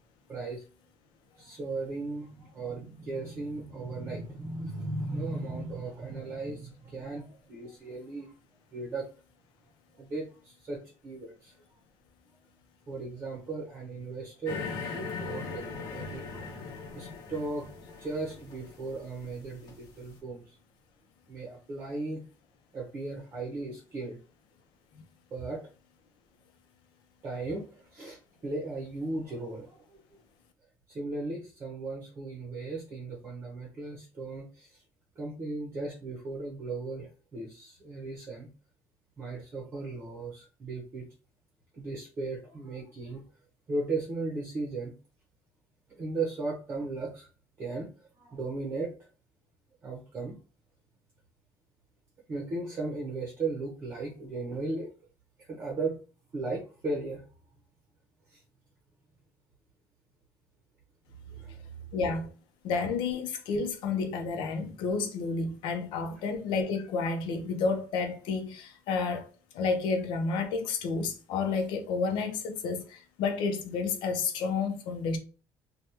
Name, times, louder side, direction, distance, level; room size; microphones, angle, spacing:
voice 1, 0.3-0.6 1.3-8.3 8.7-9.1 9.9-11.5 12.9-14.6 14.9-16.5 16.9-20.5 21.3-22.2 22.7-24.2 25.3-25.7 27.2-30.0 30.9-34.8 35.2-38.5 39.2-41.1 41.7-43.2 43.7-44.9 45.9-47.3 47.6-48.9 49.8-50.4 52.3-54.9 55.4-56.0 56.3-57.2 58.3-58.4 61.3-61.6, right 3 dB, 25° right, 0.7 m, -36 dB
sound 1, 14.5-20.1, left 4 dB, 55° left, 1.1 m, -40 dB
voice 2, 61.9-62.3 62.6-69.3 69.5-75.2, left 4 dB, 80° left, 0.7 m, -30 dB
3.4 x 2.3 x 2.8 m
cardioid pair, 170°, 8 cm